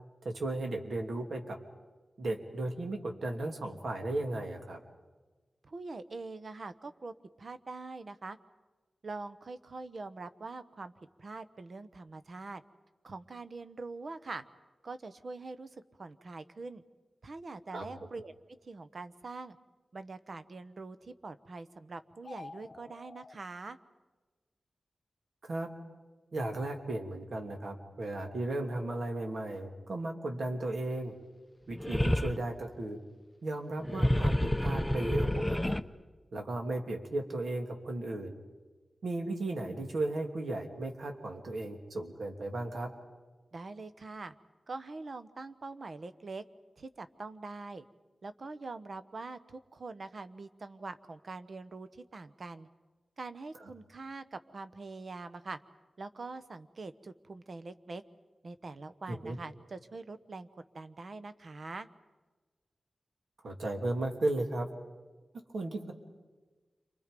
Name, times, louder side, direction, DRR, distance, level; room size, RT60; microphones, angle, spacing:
voice 1, 0.2-1.6 2.2-4.8 17.7-17.8 25.4-25.7 26.3-31.1 31.7-33.0 33.4-35.8 36.3-38.4 39.0-42.9 59.1-59.4 63.4-64.7 65.5-65.9, right 2 dB, 75° right, 3 dB, 2.7 m, -35 dB
voice 2, 5.6-8.4 9.0-10.9 11.2-12.6 13.0-14.4 14.8-16.8 17.2-18.3 18.6-19.6 19.9-23.8 43.5-44.3 44.7-46.4 46.8-47.8 48.2-52.7 53.2-55.6 56.0-58.0 58.4-60.5 60.7-61.9, right 3 dB, 60° right, 11 dB, 1.0 m, -44 dB
sound 1, 22.2-23.4, left 3 dB, 45° left, 1.2 m, -48 dB
sound 2, 31.8-32.4 33.8-35.8, left 1 dB, 10° left, 0.8 m, -28 dB
30.0 x 24.5 x 5.3 m, 1.3 s
wide cardioid pair, 75°, 0 cm